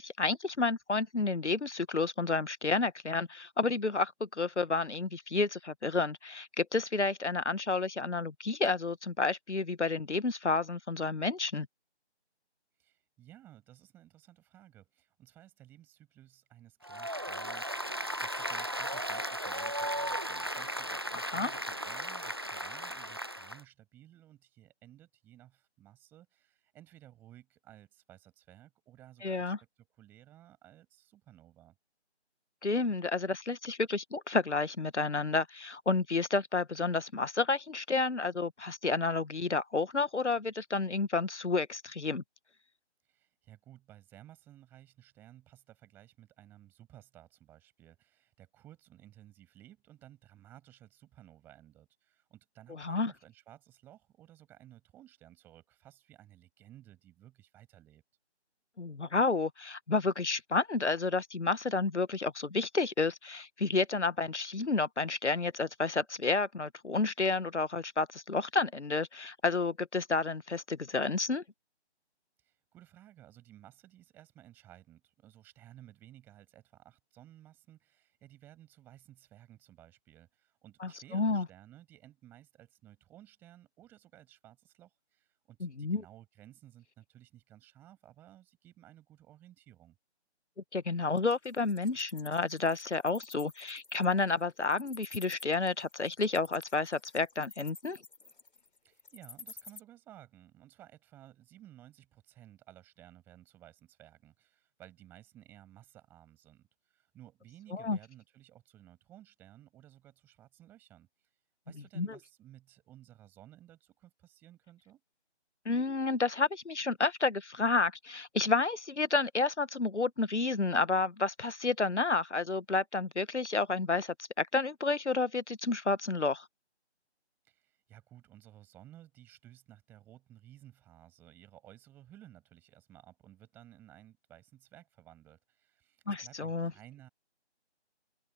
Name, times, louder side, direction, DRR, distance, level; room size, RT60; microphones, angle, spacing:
voice 1, 0.0-11.7 21.3-21.5 29.2-29.6 32.6-42.2 52.7-53.1 58.8-71.4 80.8-81.4 85.6-86.0 90.7-98.0 107.7-108.0 112.0-112.2 115.6-126.5 136.1-136.7, left 3 dB, 85° left, 1.3 m, -30 dB
voice 2, 12.8-29.5 30.0-31.8 43.1-58.0 72.4-90.0 98.8-111.1 111.7-115.0 127.4-137.1, right 13 dB, 5° right, 6.0 m, -57 dB
Applause, 16.8-23.6, equal, 20° right, 0.7 m, -36 dB
Wild animals, 91.2-99.8, left 3 dB, 50° left, 5.4 m, -50 dB
open air
figure-of-eight pair, 165°, 34 cm